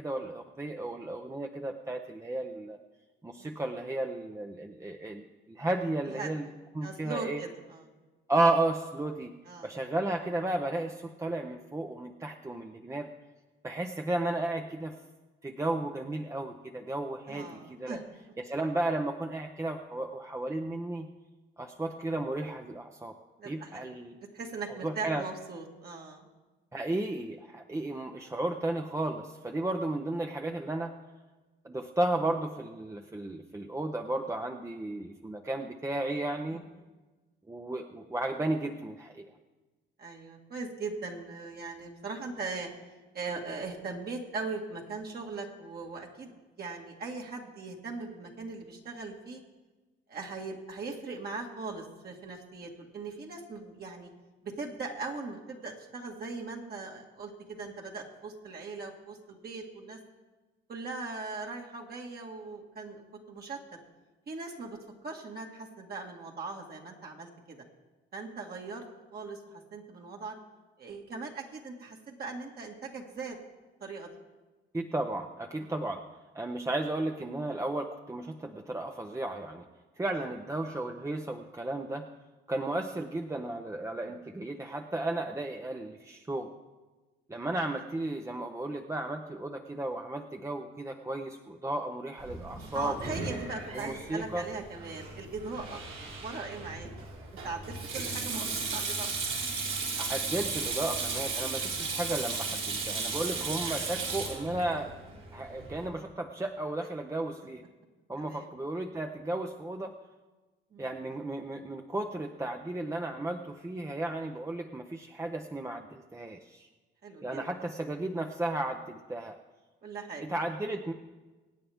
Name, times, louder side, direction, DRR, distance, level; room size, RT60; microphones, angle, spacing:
voice 1, 0.0-2.8 3.2-6.5 6.7-7.4 8.3-9.3 9.6-13.1 13.6-15.0 15.4-18.0 18.4-21.1 21.6-23.2 23.4-24.2 24.8-25.3 26.7-30.9 31.6-36.6 37.5-39.3 74.7-76.0 76.3-79.7 80.0-82.1 82.5-86.5 87.3-93.3 93.7-94.5 100.0-104.9 105.3-107.6 108.1-109.9 110.8-116.7 117.2-119.4 120.2-120.9, right 2 dB, 15° right, 4 dB, 0.8 m, -34 dB
voice 2, 6.8-7.9 9.5-9.7 17.3-18.0 23.4-23.9 24.3-26.3 27.8-27.9 36.5-36.6 40.0-42.7 43.1-49.4 50.1-54.1 54.4-60.0 60.7-63.6 64.3-64.8 65.0-67.6 68.1-68.8 69.1-70.4 70.8-73.4 73.8-74.1 75.6-75.7 80.1-80.3 84.0-84.2 92.7-95.8 96.2-96.9 97.4-99.1 101.8-102.0 103.2-103.3 108.2-108.5 110.7-110.9 117.0-117.4 119.8-120.2, right 3 dB, 50° right, 0 dB, 1.9 m, -40 dB
Sink (filling or washing), 92.2-105.9, right 4 dB, 80° right, 3.6 m, -35 dB
24.0 x 8.8 x 3.5 m, 1.2 s
cardioid pair, 90°, 20 cm